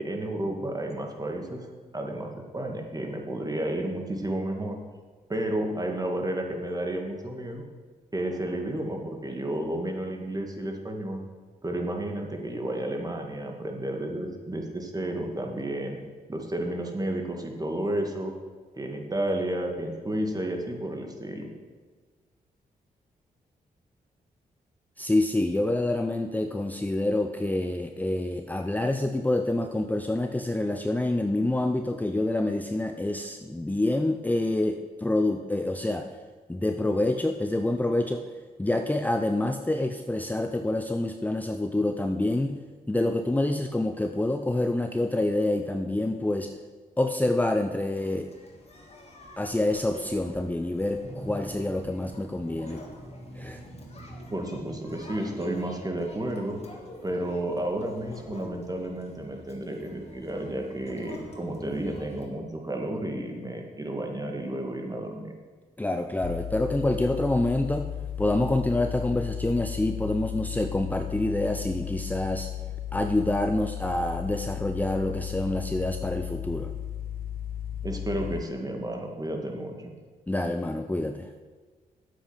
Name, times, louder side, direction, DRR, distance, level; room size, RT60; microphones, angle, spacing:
voice 1, 0.0-1.7 1.9-4.8 5.3-7.6 8.1-11.2 11.6-16.0 16.3-18.3 18.8-21.5 54.3-56.6 57.0-65.4 77.8-80.0, right 1 dB, 25° right, 2 dB, 2.0 m, -32 dB
voice 2, 25.0-36.1 36.5-38.3 38.6-42.6 42.9-46.5 47.0-48.3 49.4-52.8 53.3-53.6 65.8-67.9 68.2-72.5 72.9-76.7 80.3-81.3, left 1 dB, 10° left, 6 dB, 0.6 m, -27 dB
Children in Playground, 48.0-62.3, left 1 dB, 40° left, 2.5 m, -48 dB
sound 1, 51.0-62.3, right 1 dB, 80° right, 2.8 m, -47 dB
sound 2, 66.2-78.4, left 11 dB, 65° left, 0.9 m, -35 dB
8.7 x 8.0 x 5.8 m, 1.4 s
cardioid pair, 60°, 16 cm